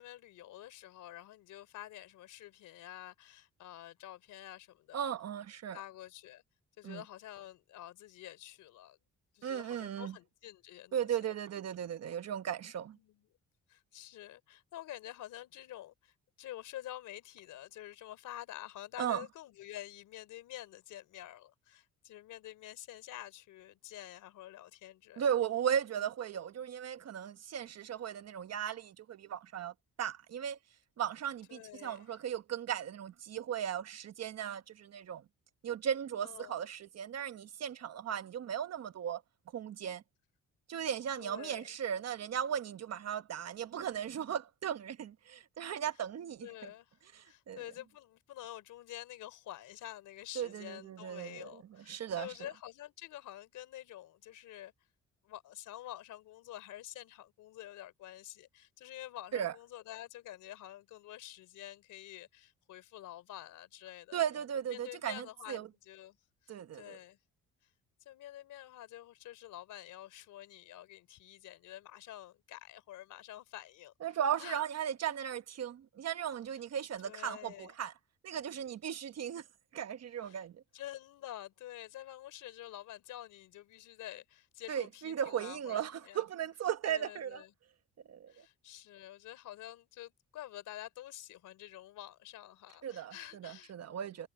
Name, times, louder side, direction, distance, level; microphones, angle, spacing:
voice 1, 0.0-5.1 5.7-6.4 6.8-9.0 9.3-11.3 13.0-13.2 13.7-25.3 31.5-32.2 36.2-36.6 41.2-41.7 46.4-47.0 47.3-54.7 55.2-64.2 64.7-66.2 66.4-67.2 68.1-73.9 74.4-74.6 77.0-77.8 80.2-80.4 80.7-86.3 86.9-87.5 88.3-94.2, left 13 dB, 85° left, 3.5 m, -48 dB
voice 2, 4.9-5.8 6.8-7.0 9.4-10.2 10.9-13.0 19.0-19.2 25.2-29.7 30.0-30.6 31.0-35.2 35.6-39.2 39.5-40.0 40.7-46.5 47.1-47.6 50.4-51.6 51.9-52.3 59.3-59.5 64.1-65.7 66.5-67.0 74.0-77.9 78.2-79.4 79.7-80.6 84.7-87.4 88.1-88.4 92.8-94.3, right 9 dB, 55° right, 1.2 m, -37 dB
cardioid pair, 90°, 30 cm